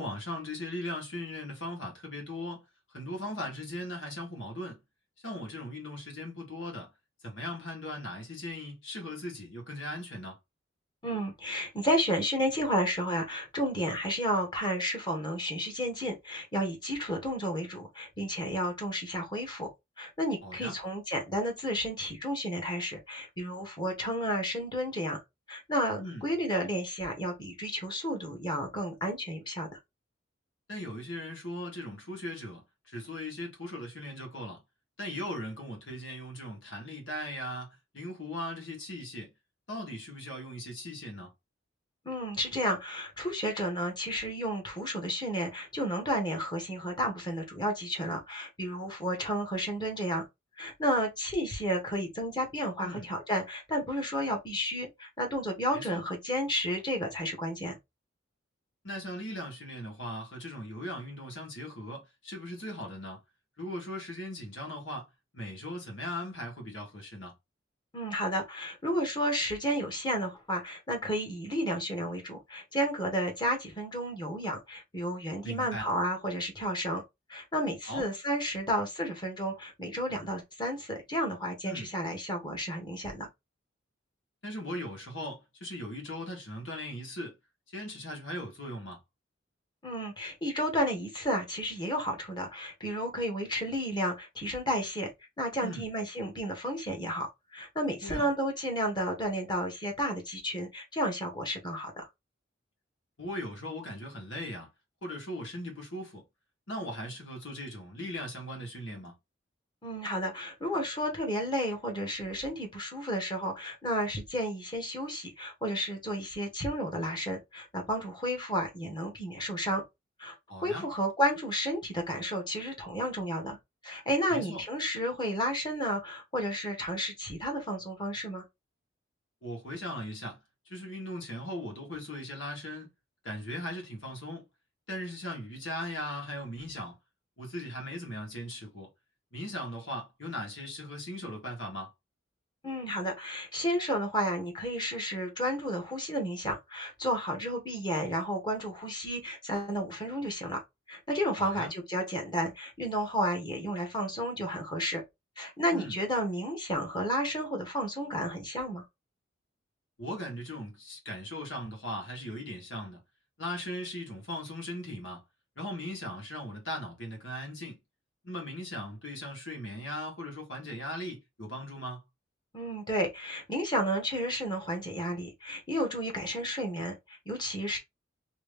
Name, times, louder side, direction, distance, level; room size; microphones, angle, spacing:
voice 1, 0.0-2.6 2.9-4.8 5.2-6.9 7.2-10.4 20.4-20.8 26.0-26.2 30.7-34.6 35.0-39.3 39.7-41.3 52.8-53.1 55.7-56.0 58.8-63.2 63.6-65.1 65.3-67.3 75.4-75.8 77.9-78.0 81.6-81.9 84.4-87.3 87.7-89.0 95.6-95.9 98.0-98.3 103.2-104.7 105.0-106.2 106.7-109.1 120.5-120.9 124.3-124.6 129.4-130.4 130.7-132.9 133.2-134.4 134.9-137.0 137.4-138.9 139.3-141.9 151.4-151.7 155.7-156.0 160.0-163.0 163.4-165.2 165.6-167.8 168.2-172.0, left 1 dB, 80° left, 1.6 m, -39 dB
voice 2, 11.0-19.7 20.0-25.2 25.5-29.8 42.0-50.2 50.6-57.7 67.9-77.0 77.3-83.3 89.8-95.1 95.4-102.1 109.8-119.8 120.2-123.6 123.8-128.4 142.6-150.6 150.9-155.0 155.4-158.8 172.5-177.8, equal, 25° left, 1.1 m, -32 dB
3.0 x 2.8 x 3.3 m
head